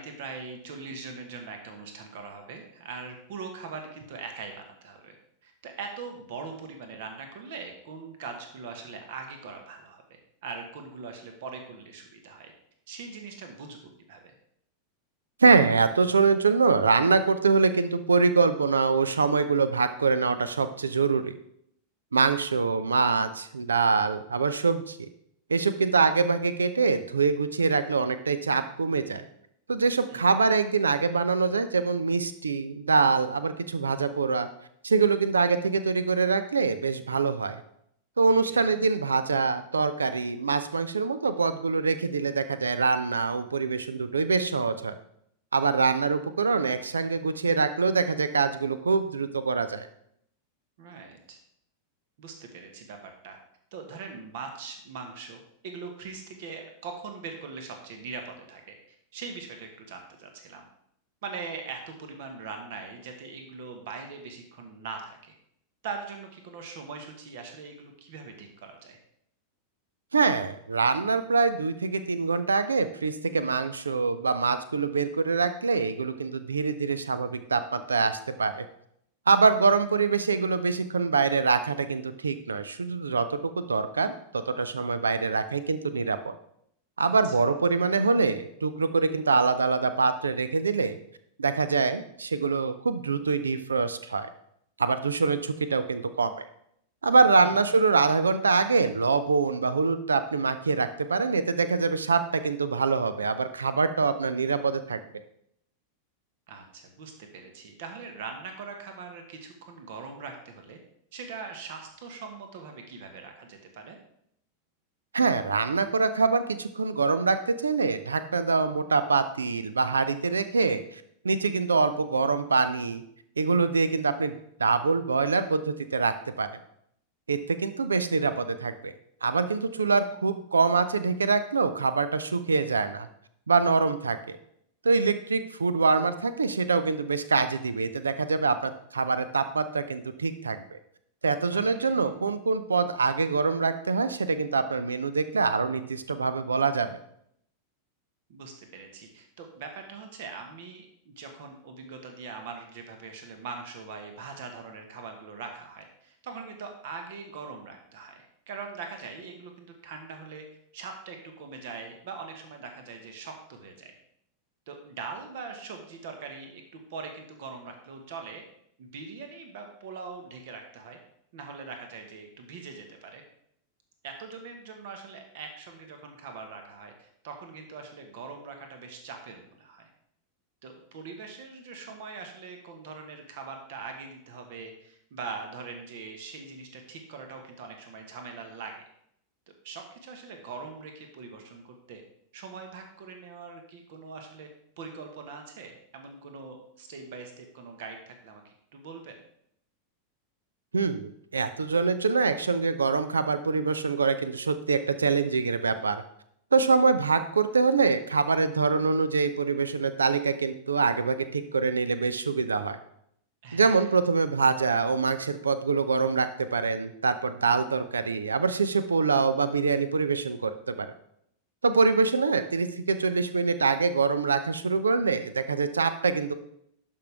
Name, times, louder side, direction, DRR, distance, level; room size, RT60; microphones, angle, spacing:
voice 1, 0.0-5.2 5.4-12.5 12.9-14.3 30.1-30.3 38.5-38.8 50.8-51.4 52.2-53.4 53.7-58.8 59.1-60.6 61.2-65.3 65.8-69.0 87.1-87.3 97.4-97.8 106.5-110.8 111.1-114.0 141.5-142.1 148.3-160.4 160.7-163.9 164.7-168.4 168.8-171.0 171.3-173.2 174.0-179.9 180.6-188.9 189.6-192.0 192.3-194.5 194.8-199.2 213.4-213.8, right 5 dB, 55° right, 5 dB, 1.4 m, -41 dB
voice 2, 15.4-21.3 22.1-25.1 25.5-29.3 29.7-34.5 34.8-37.6 38.2-45.0 45.5-49.9 70.1-78.6 79.3-86.3 87.0-91.0 91.4-94.3 94.8-96.5 97.0-105.0 115.1-120.8 121.2-123.0 123.4-124.3 124.6-126.5 127.3-128.9 129.2-133.1 133.5-134.4 134.8-140.8 141.2-147.0 200.7-206.0 206.5-212.8 213.5-220.9 221.6-226.3, right 4 dB, 75° right, 13 dB, 0.5 m, -24 dB
11.5 x 5.5 x 3.5 m, 0.71 s
figure-of-eight pair, 90°, 0 cm